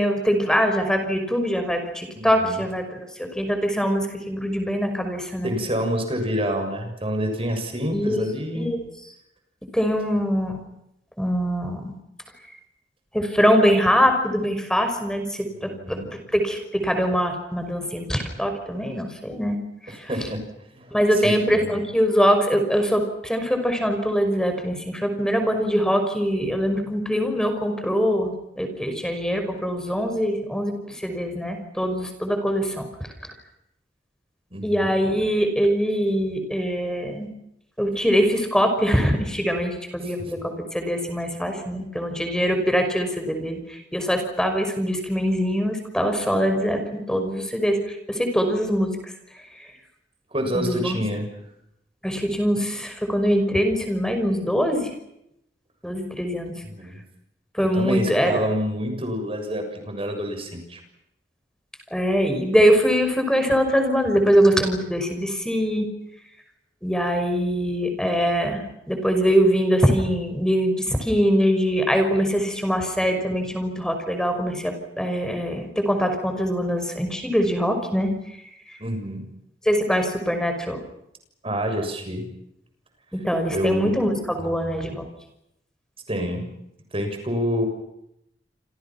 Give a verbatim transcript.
Eu tenho que ah, já vai para o YouTube, já vai para o TikTok, já Uhum. vai para não sei o quê, então tem que ser uma música que grude bem na cabeça, Tem que né. ser uma música viral, né. Então letrinha simples Isso, ali. isso. E tem um um refrão bem rápido, bem fácil, né, de se tem que tem que caber uma uma dancinha no TikTok também, não sei, né. Mas eu tenho a Sim. impressão que os rocks eu eu sou sempre fui apaixonada pelo Led Zeppelin, assim, foi a primeira banda de rock eu lembro que um primo meu comprou, porque ele tinha dinheiro, comprou os onze onze CDs, né, todos toda a coleção. E Uhum. aí ele, eh, eu tirei fiz cópia, antigamente a gente conseguia fazer cópia de CD, assim, mais fácil, né, porque eu não tinha dinheiro, eu pirateei o CD dele, e eu só escutava isso no Discmanzinho, eu escutava só Led Zeppelin, todos os CDs, eu sei todas as músicas. Quantos anos tu Dos onze. tinha? Acho que eu tinha uns foi quando eu entrei no ensino médio, uns doze? doze, treze anos. Uhum. Foi Eu também muito escutava era muito Led Zeppelin quando eu era adolescente. É, e daí eu fui fui conhecendo outras bandas, depois eu gostei muito do AC/DC, e aí, eh, depois veio vindo, assim, Lynyrd Skynyrd, aí eu comecei a assistir uma série também que tinha muito rock legal, comecei a, eh, ter contato com outras bandas antigas de rock, né. Uhum. Não sei se você conhece Supernatural. Ah, já assisti. Então, eles têm muita Eu música boa, né, de rock. Tem, tem tipo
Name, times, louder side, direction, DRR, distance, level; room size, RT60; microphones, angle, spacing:
voice 1, 0.0-5.5 7.9-8.2 8.5-8.8 9.7-10.6 11.2-11.9 13.1-16.0 16.3-19.6 19.8-20.3 20.9-28.3 28.6-32.9 34.6-37.3 37.8-46.8 47.1-49.1 50.5-51.0 52.0-54.9 55.8-56.5 57.5-58.3 61.9-65.9 66.8-78.1 78.7-78.8 79.7-80.8 83.1-85.0, equal, 5° left, 6 dB, 5.7 m, -23 dB
voice 2, 2.1-2.6 5.4-8.7 15.6-16.1 20.1-20.4 20.7-21.0 21.2-21.6 34.5-34.9 40.0-40.1 50.3-51.3 56.7-57.0 57.6-60.8 78.8-79.2 81.4-82.3 83.5-83.9 84.4-84.9 86.1-86.5 86.9-87.7, equal, 35° right, 5 dB, 7.0 m, -27 dB
28.5 x 27.5 x 6.0 m, 0.80 s
head